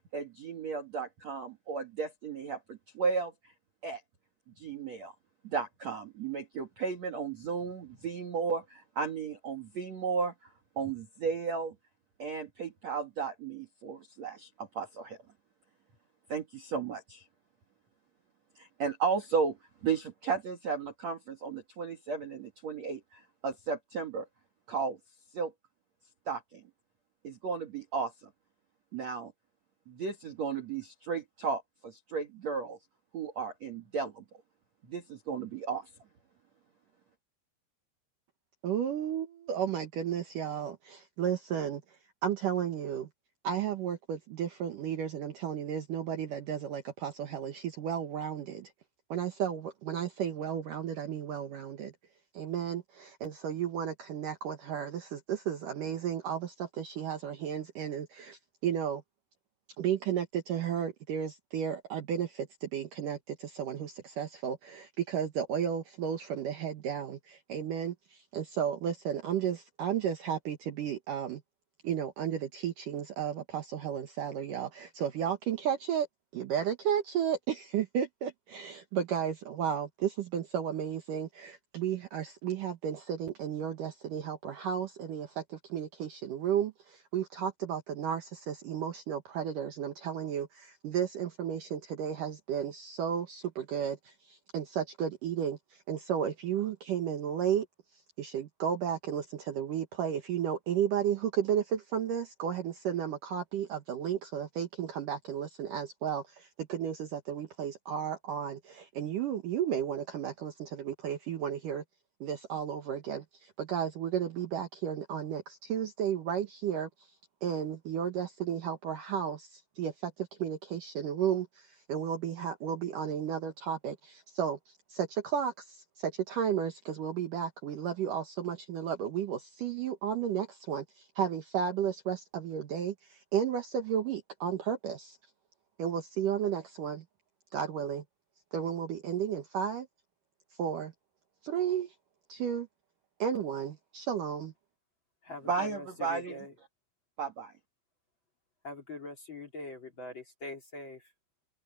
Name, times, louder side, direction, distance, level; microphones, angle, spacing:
voice 1, 0.1-3.5 3.8-4.0 4.6-5.1 5.4-11.7 12.2-15.2 16.3-17.2 18.6-24.3 24.7-25.0 25.3-25.5 26.3-26.6 27.2-28.3 28.9-29.3 29.9-32.8 33.1-34.2 34.9-35.9 145.5-146.4 147.2-147.5, right 5 dB, 55° right, 1.9 m, -34 dB
voice 2, 38.6-41.8 42.2-43.1 43.4-48.7 49.1-51.9 52.3-59.0 59.8-71.4 71.8-76.1 76.3-97.7 98.2-111.8 112.2-117.1 117.4-135.2 135.8-137.0 137.5-138.0 138.5-139.9 140.6-140.9 141.4-141.9 142.3-142.7 143.2-144.5, right 9 dB, 90° right, 1.8 m, -33 dB
voice 3, 145.2-146.5 148.6-150.1 150.4-151.1, left 2 dB, 30° left, 2.8 m, -43 dB
omnidirectional pair, 6.0 m